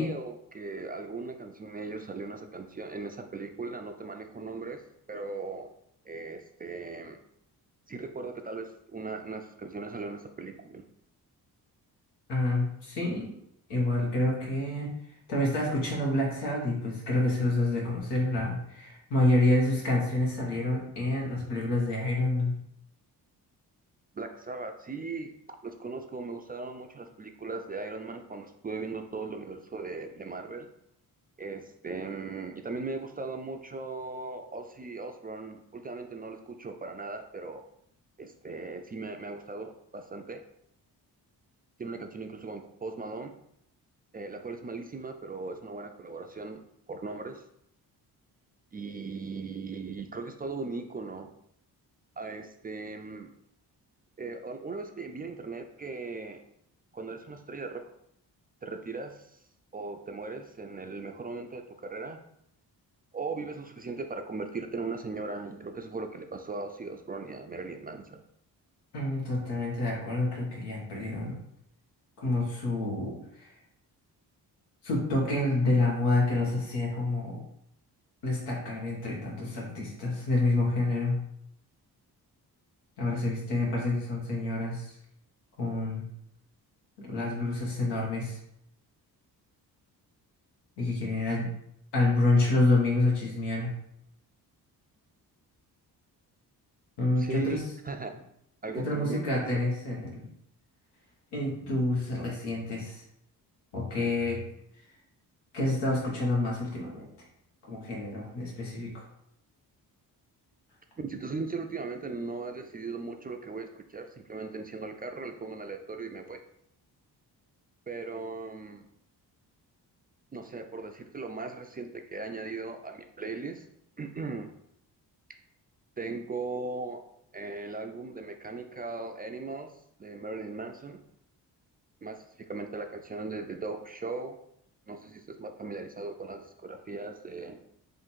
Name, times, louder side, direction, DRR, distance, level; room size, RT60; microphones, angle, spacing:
voice 1, 0.0-4.8 5.1-5.7 6.1-7.2 7.9-10.8 24.1-30.7 31.4-37.6 38.2-40.4 41.8-43.3 44.1-46.6 46.9-47.4 48.7-51.3 52.2-53.3 54.2-56.4 56.9-57.8 58.6-59.4 59.7-62.2 63.1-68.2 97.2-98.1 98.6-99.2 111.0-116.4 117.9-118.9 120.3-123.7 124.0-124.5 126.0-127.0 127.3-129.7 130.0-131.0 132.0-134.4 134.9-137.6, right 3 dB, 25° right, 5 dB, 0.3 m, -38 dB
voice 2, 12.3-13.3 13.7-14.9 15.3-22.5 68.9-71.4 72.2-73.5 74.8-77.4 78.2-81.2 83.0-84.9 85.6-86.1 87.0-88.4 90.8-91.5 91.9-93.7 97.0-97.6 98.7-100.3 101.3-103.0 103.7-104.4 105.5-107.1 107.6-109.0, left 2 dB, 90° left, -2 dB, 1.5 m, -28 dB
3.7 x 2.5 x 4.4 m, 0.74 s
cardioid pair, 80°, 40 cm